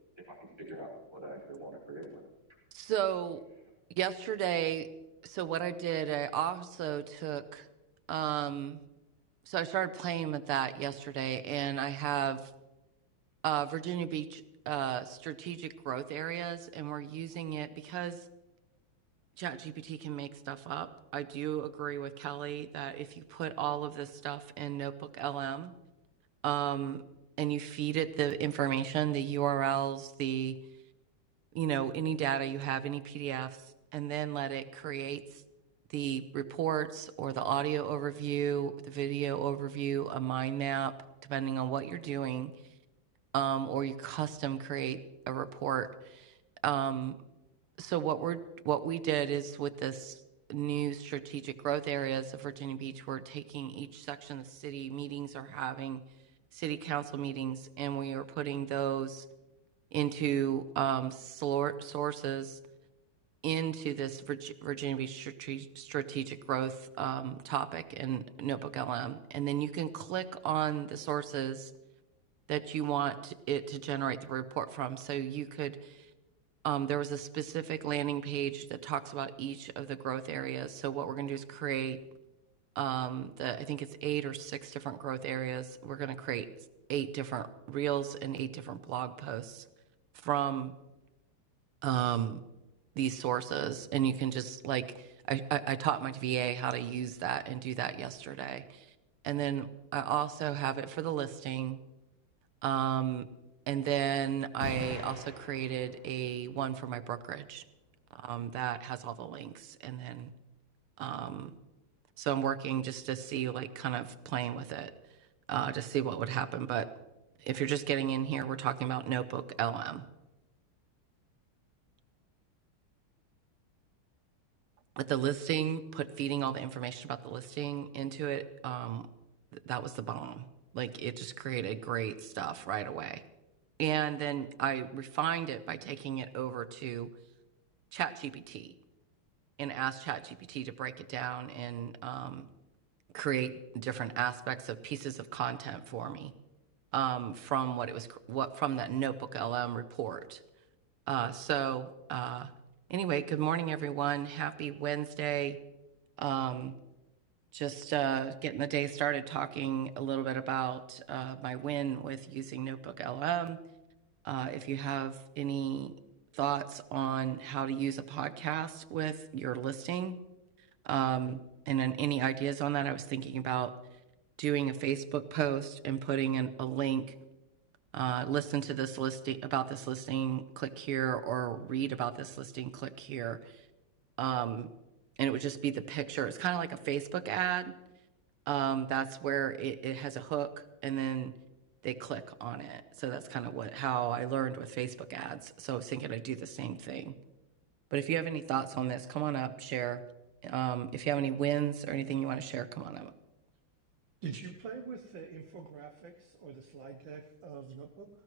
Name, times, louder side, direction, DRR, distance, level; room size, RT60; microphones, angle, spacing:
voice 1, 0.2-2.2, right 1 dB, 10° right, -4 dB, 4.7 m, -45 dB
voice 2, 2.7-3.4 4.0-4.9 5.2-7.7 8.1-8.8 9.5-12.5 13.4-18.2 19.4-25.7 26.4-27.0 27.4-30.6 31.6-33.6 33.9-35.4 35.9-40.9 41.2-42.5 43.3-45.0 45.3-46.3 46.6-47.2 47.8-48.4 48.7-50.2 50.5-56.0 56.5-59.3 59.9-62.6 63.4-71.7 72.5-76.1 76.6-82.0 82.8-86.5 86.9-89.7 90.2-90.7 91.8-92.4 93.0-98.9 99.2-99.7 99.9-101.8 102.6-103.3 103.7-107.6 108.1-110.3 111.0-111.5 112.2-114.9 115.5-116.9 117.4-120.1 125.0-129.1 129.7-130.5 130.7-133.2 133.8-137.1 137.9-138.7 139.6-142.5 143.1-146.3 146.9-150.4 151.1-152.5 152.9-155.6 156.2-156.8 157.5-163.6 164.3-165.9 166.3-170.2 170.9-173.7 174.4-177.2 177.9-183.6 184.2-184.7 185.2-187.7 188.5-190.5 190.8-191.3 191.8-197.1 197.9-200.0 200.4-203.1, right 10 dB, 85° right, 13 dB, 1.7 m, -34 dB
sound 1, 104.6-106.2, left 1 dB, 45° left, 4.4 m, -41 dB
voice 3, 204.2-208.1, right 6 dB, 65° right, 3 dB, 1.6 m, -44 dB
18.5 x 16.0 x 3.1 m, 0.99 s
omnidirectional pair, 2.4 m